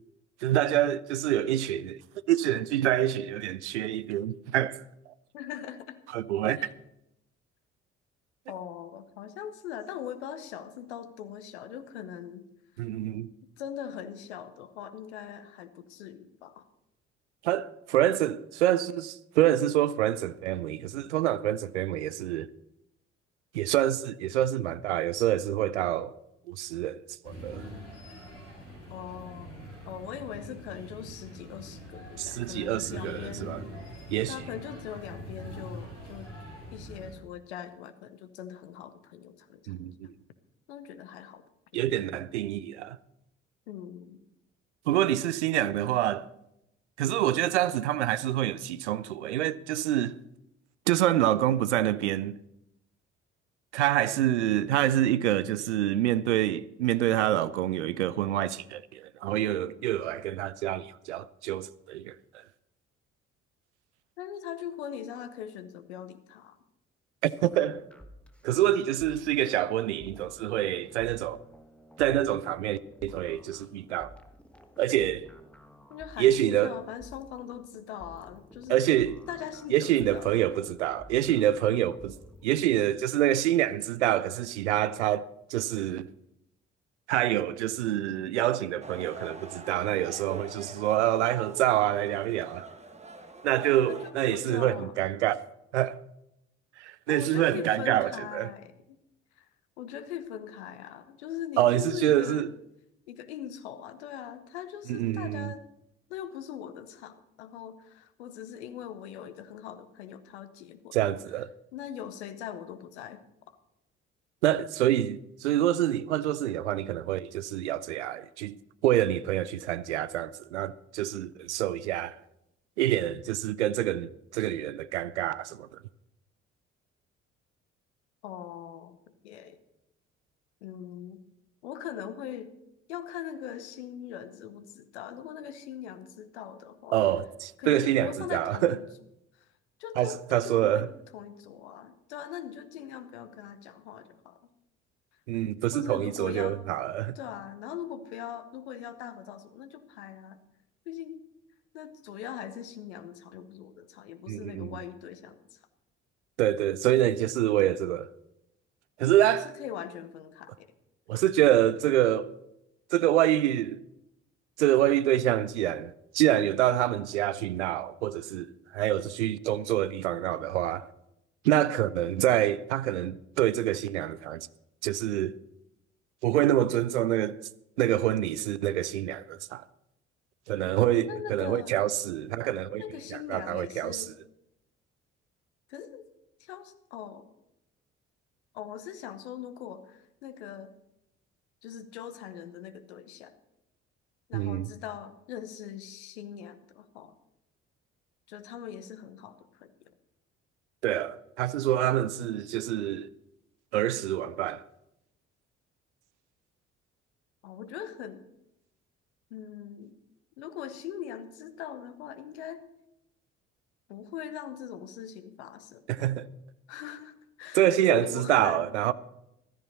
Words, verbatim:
就是大家就是有一群一群人聚在一起，有点缺一边这样子，会不会？哦，好像是啊，但我也不知道小是到多小，就可能嗯，真的很小的话，应该还不至于吧。他 friends 虽然是虽然是说 friends and family， 可是通常 friends and family 也是也算是也算是蛮大，有时候也是会到五十人什么的。哦哦，我以为是可能就十几二十个，十几二十个人是吧？也许可能就只有两边就就一些除了家人以外，可能就真的很好的朋友才会参加。那我觉得还好，有点难定义啦。嗯，不过你是新娘的话，可是我觉得这样子他们还是会有起冲突的，因为就是就算老公不在那边，她还是她还是一个就是面对面对她老公有一个婚外情的人，然后又有又有来跟她家里有交纠缠的一个人。但是她去婚礼上，她可以选择不要理他。可是问题就是是一个小婚礼，你总是会在那种在那种场面会就是遇到，而且也许呢，反正双方都知道啊，就是而且大家也许你的朋友不知道，也许你的朋友不，也许呢就是那个新娘知道，可是其他他就是他有就是邀请的朋友可能不知道，那有时候会就是说哦来合照啊，来聊一聊啊，那就那也是会很尴尬。那是不是很尴尬？我觉得，我觉得可以分开啊，就是你哦，你是觉得是一个应酬啊？对啊，他就是大家，嗯、那又不是我的场，然后我只是因为我有一个很好的朋友，他要结婚，这样子的。那有谁在我都不在乎啊。那所以，所以如果是你换作是你的话，你可能会就是咬着牙去为了你朋友去参加这样子，那就是忍受一下一点就是跟这个这个女人的尴尬什么的。哦，也，嗯，我可能会要看那个新人知不知道。如果那个新娘知道的话，哦，这个新娘知道，就他他说了同一桌啊，对啊，那你就尽量不要跟他讲话就好了。嗯，不是同一桌就好了。对啊，然后如果不要，如果要大合照什么，那就拍啊，毕竟那主要还是新娘的场，又不是我的场，也不是那个外遇对象的场。对对，所以呢，你就是为了这个，可是他是可以完全分开。我是觉得这个这个外遇这个外遇对象，既然既然有到他们家去闹，或者是还有去工作的地方闹的话，那可能在他可能对这个新娘的场景，就是不会那么尊重那个那个婚礼是那个新娘的场，可能会、那個、可能会挑食，他可能会想到他会挑食。可是。哦，哦，我是想说，如果那个就是纠缠人的那个对象，然后知道认识新娘的话，嗯、就他们也是很好的朋友。对啊，他是说他们是就是儿时玩伴。哦，我觉得很，嗯，如果新娘知道的话，应该不会让这种事情发生。这个新娘知道了，然后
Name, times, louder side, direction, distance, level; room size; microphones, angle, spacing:
voice 1, 0.4-2.0 2.3-4.8 6.1-6.6 12.8-13.3 17.4-22.5 23.5-26.1 26.5-27.0 27.2-27.6 32.2-33.6 34.1-34.4 39.7-40.1 41.7-43.0 44.9-46.3 47.0-50.1 50.9-52.4 53.7-62.2 67.2-67.9 68.4-71.4 72.0-74.1 74.8-75.3 76.2-76.7 78.7-79.2 79.7-82.1 82.4-86.1 87.1-92.7 93.4-95.4 95.7-96.0 96.8-98.5 101.6-102.5 104.9-105.5 110.9-111.5 114.4-118.6 118.8-122.2 122.8-125.7 136.9-138.8 140.0-140.9 145.3-147.2 154.3-154.8 156.4-158.1 159.0-159.5 161.1-162.4 162.9-163.8 164.6-170.9 171.4-174.5 174.8-175.3 176.2-177.5 177.8-179.6 180.5-182.8 183.1-184.0 194.3-194.7 200.8-203.1 203.7-204.6 215.9-216.3 217.5-218.9, right 12 dB, 75° right, 0.5 m, -26 dB
voice 2, 5.3-6.0 6.5-6.7 8.5-12.5 13.6-16.7 28.9-33.6 34.3-36.3 36.7-39.9 40.7-41.4 41.7-42.1 43.7-44.2 64.2-66.6 75.9-78.9 79.3-80.4 93.9-94.9 97.1-98.8 99.4-99.5 99.8-102.5 103.1-105.6 106.1-111.1 111.7-113.2 128.2-129.6 130.6-131.2 131.6-132.5 132.9-137.0 137.6-138.8 139.4-139.5 139.8-144.4 145.7-146.6 147.1-150.4 150.9-151.2 151.7-155.6 159.3-160.7 180.9-181.7 182.8-184.1 185.7-186.0 186.4-187.3 188.5-190.7 191.6-193.3 194.3-197.1 198.3-199.9 207.4-208.2 209.3-209.9 210.4-212.6 213.9-216.1 216.7-218.7, left 10 dB, 70° left, 1.0 m, -41 dB
sound 1, 27.2-37.1, equal, 85° left, 3.4 m, -43 dB
sound 2, 67.4-82.9, equal, 5° left, 1.4 m, -52 dB
sound 3, 88.8-94.1, right 3 dB, 20° right, 1.6 m, -44 dB
15.0 x 13.5 x 4.1 m
figure-of-eight pair, 45°, 35 cm